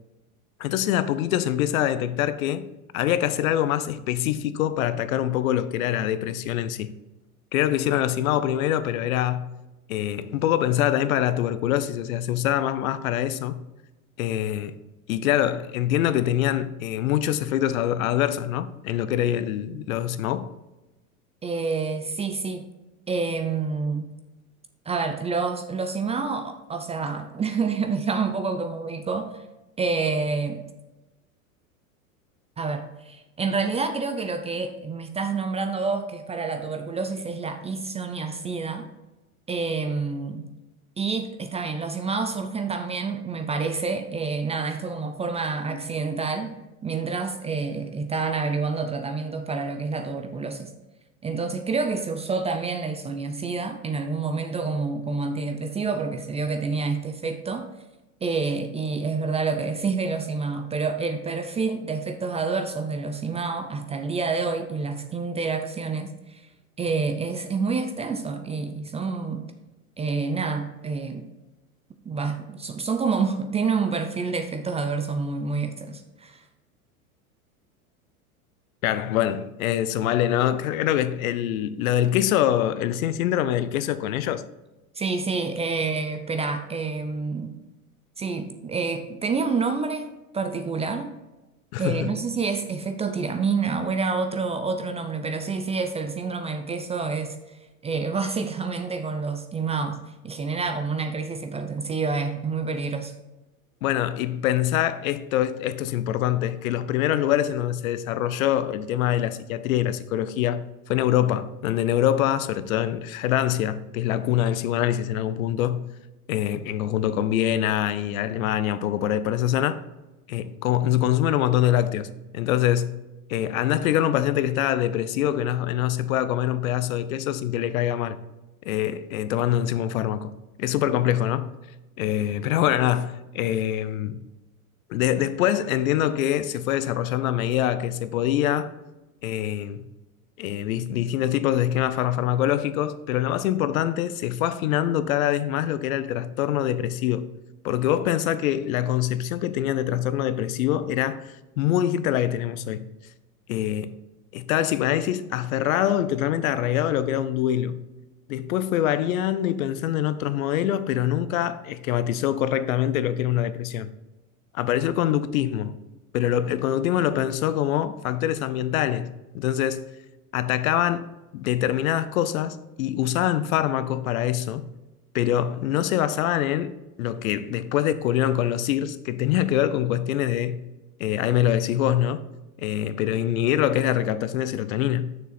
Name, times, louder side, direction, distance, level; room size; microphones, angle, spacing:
voice 1, 0.6-2.7 2.9-6.9 7.5-9.5 9.9-13.6 14.2-14.8 15.1-20.5 78.8-84.4 91.7-92.1 103.8-115.9 116.3-119.8 120.3-123.0 123.3-128.2 128.7-130.3 130.6-131.5 132.0-134.2 134.9-138.7 139.2-139.9 140.4-147.3 147.6-152.9 153.5-153.9 154.3-157.8 158.3-163.9 164.5-165.8 166.1-169.9 170.3-174.7 175.1-180.7 181.0-182.2 182.6-185.2, left 12 dB, 70° left, 0.7 m, -24 dB
voice 2, 21.4-22.6 23.1-24.1 24.9-29.4 29.8-30.6 32.6-38.9 39.5-40.5 41.0-46.5 46.8-50.7 51.2-57.7 58.2-66.4 66.8-69.4 70.0-71.3 72.1-76.4 84.9-87.5 88.2-91.1 91.8-97.6 97.8-103.1, right 4 dB, 15° right, 0.5 m, -28 dB
6.7 x 6.6 x 4.2 m
hypercardioid pair, 95°, 43 cm